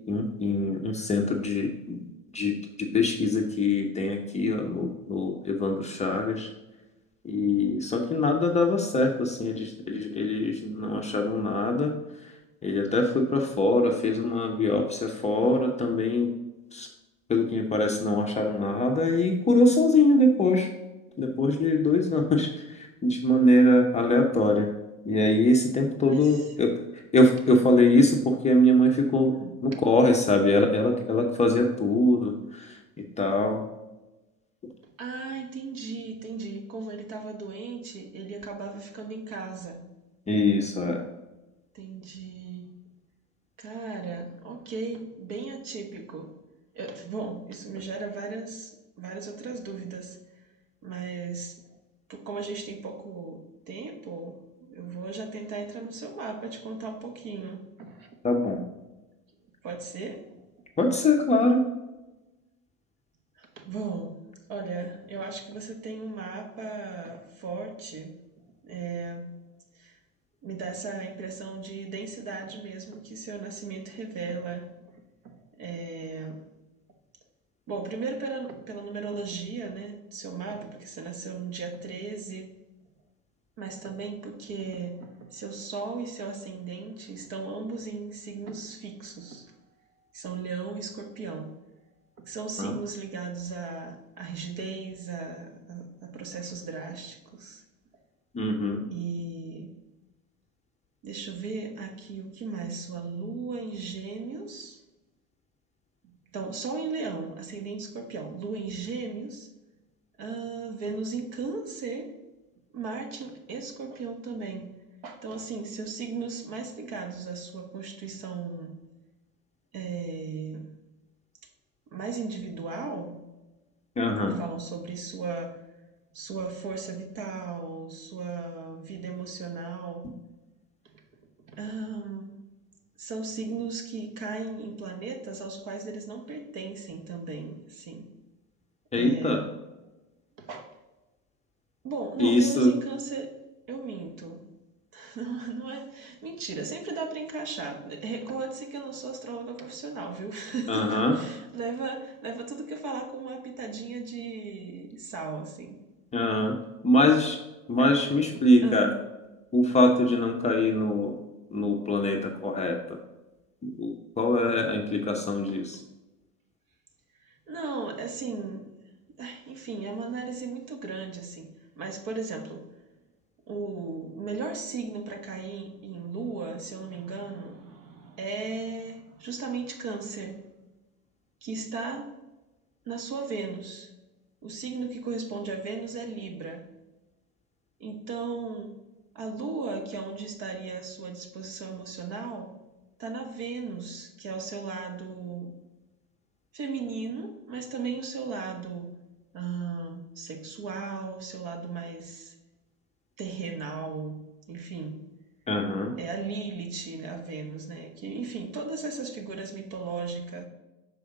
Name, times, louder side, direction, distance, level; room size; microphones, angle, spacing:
voice 1, 0.1-2.0 2.3-6.5 7.2-11.9 12.2-12.3 12.6-16.3 16.7-16.9 17.3-20.7 21.2-24.7 25.0-29.3 29.6-33.6 40.3-41.0 58.2-58.6 60.8-61.6 92.6-92.8 98.3-98.8 124.0-124.4 138.9-139.4 142.2-142.8 150.7-151.2 156.1-156.6 156.8-157.4 157.7-158.9 159.5-161.2 161.5-163.0 163.6-165.8 205.5-206.0, left 1 dB, 15° left, 0.6 m, -23 dB
voice 2, 26.0-26.5 29.3-29.8 35.0-39.9 41.7-42.7 43.6-46.3 46.7-50.2 50.8-51.7 52.1-58.2 59.6-60.4 63.4-64.2 64.5-69.3 69.7-70.0 70.4-75.0 75.2-76.5 77.7-82.5 83.6-89.5 90.1-91.6 92.2-97.6 98.9-99.8 101.0-104.8 106.0-109.5 110.2-112.2 112.7-114.8 115.0-118.8 119.7-120.7 121.9-123.2 124.4-125.6 126.1-130.1 130.9-131.0 131.4-132.4 133.0-138.1 138.9-139.6 140.4-140.7 141.8-143.3 143.7-144.5 144.9-155.8 157.8-158.1 158.6-159.1 165.5-165.6 167.2-168.7 169.2-172.7 173.5-180.4 181.4-182.1 182.9-183.9 184.4-186.7 187.8-188.8 189.1-192.6 193.0-195.6 196.5-198.9 199.3-202.3 203.2-204.2 204.5-205.0 206.0-210.5, right 4 dB, 50° right, 1.3 m, -36 dB
6.2 x 4.8 x 3.9 m
hypercardioid pair, 90°, 44 cm